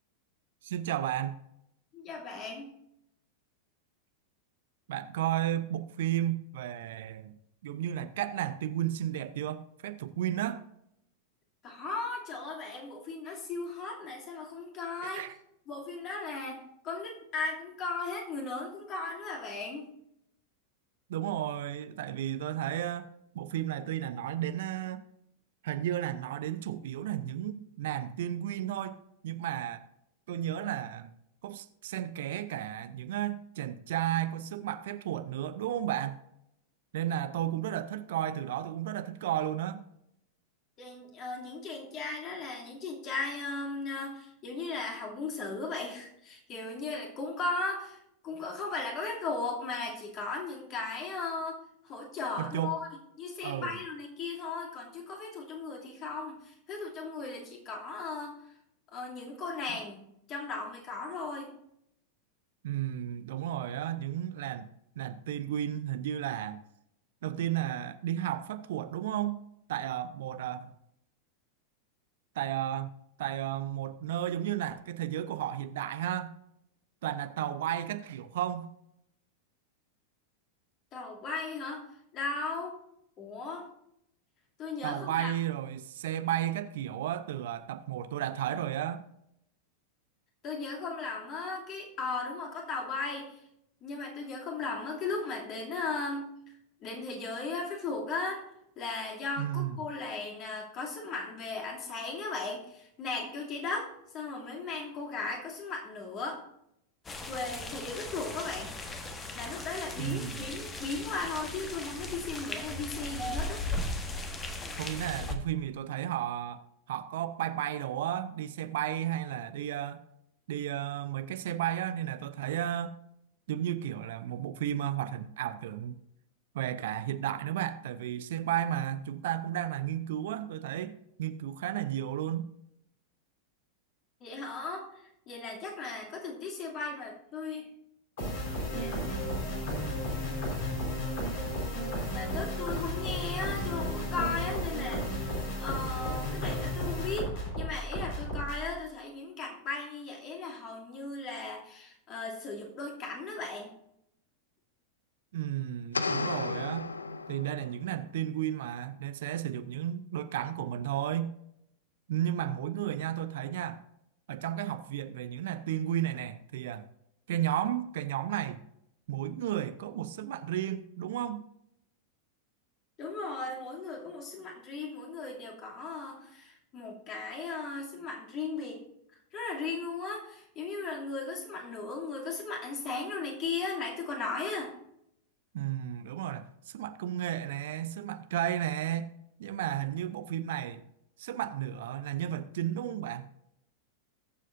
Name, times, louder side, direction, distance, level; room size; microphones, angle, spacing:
voice 1, 0.6-1.4 4.9-7.3 7.6-10.6 15.0-15.3 21.1-23.1 23.3-25.1 25.6-29.0 29.2-29.8 30.3-31.1 31.4-36.2 36.9-39.8 52.4-52.8 53.4-53.8 62.6-64.7 65.0-66.6 67.2-69.4 69.7-70.7 72.4-72.9 73.2-76.3 77.0-78.7 84.8-89.1 99.4-99.8 110.0-110.5 114.8-116.6 116.9-120.0 120.5-123.0 123.5-126.0 126.5-132.5 155.3-156.9 157.3-161.3 162.1-163.8 164.3-166.9 167.3-168.6 169.1-171.4 185.5-189.1 189.4-190.8 191.2-193.3, right 11 dB, 55° right, 0.6 m, -33 dB
voice 2, 1.9-2.7 11.6-15.3 15.7-19.9 40.8-52.8 53.2-58.4 58.9-60.0 60.3-61.5 80.9-81.8 82.1-82.8 83.2-83.7 84.6-85.3 90.4-93.4 93.8-96.3 96.8-98.5 98.8-106.5 107.2-108.7 109.3-113.6 134.2-137.7 138.7-139.0 142.1-153.7 173.0-178.8 179.3-184.7, left 3 dB, 35° left, 2.7 m, -37 dB
sound 1, 107.0-115.3, left 2 dB, 20° left, 1.3 m, -37 dB
sound 2, 138.2-148.7, equal, 55° left, 4.4 m, -33 dB
sound 3, 155.9-157.9, left 3 dB, 75° left, 0.4 m, -33 dB
20.0 x 7.3 x 2.6 m
figure-of-eight pair, 90°, 0 cm